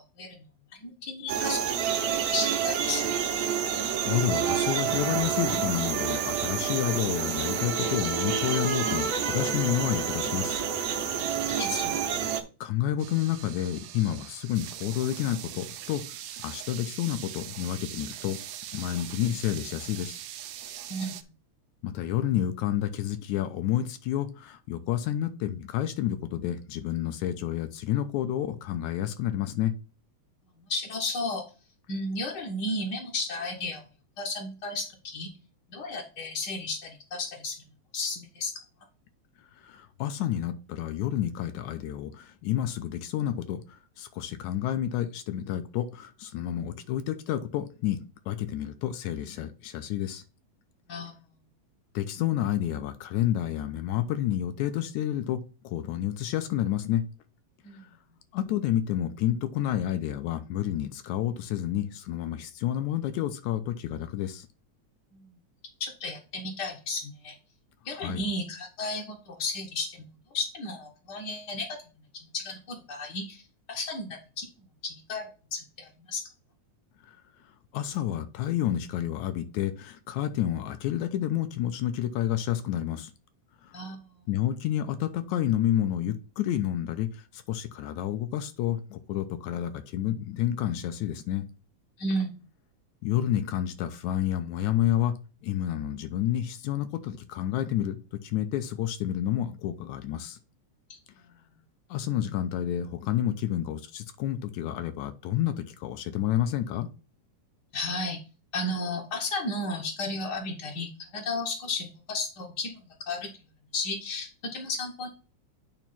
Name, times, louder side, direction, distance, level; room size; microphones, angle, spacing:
voice 1, 0.7-3.1 11.4-11.9 20.9-21.2 30.6-31.4 31.9-33.8 34.2-35.3 35.7-37.5 37.9-38.5 50.9-51.1 57.6-57.9 65.1-65.4 65.8-67.4 67.8-70.1 70.3-71.7 72.2-73.4 73.7-76.2 83.7-84.3 92.0-92.4 101.2-101.3 107.7-108.2 108.5-113.3 113.7-115.1, left 2 dB, 55° left, 1.2 m, -33 dB
sound 1, 1.3-12.4, right 8 dB, 65° right, 1.7 m, -28 dB
voice 2, 4.1-10.6 11.0-11.3 12.6-18.4 18.7-20.2 21.8-29.7 39.6-50.2 52.0-57.0 57.8-57.9 58.3-64.5 68.0-68.2 77.1-77.2 77.7-83.1 83.6-83.8 84.3-91.5 93.0-95.1 95.4-100.4 101.9-106.9, left 12 dB, 80° left, 2.1 m, -30 dB
sound 2, 13.0-21.2, right 11 dB, 90° right, 1.3 m, -42 dB
9.0 x 3.1 x 5.6 m
omnidirectional pair, 3.5 m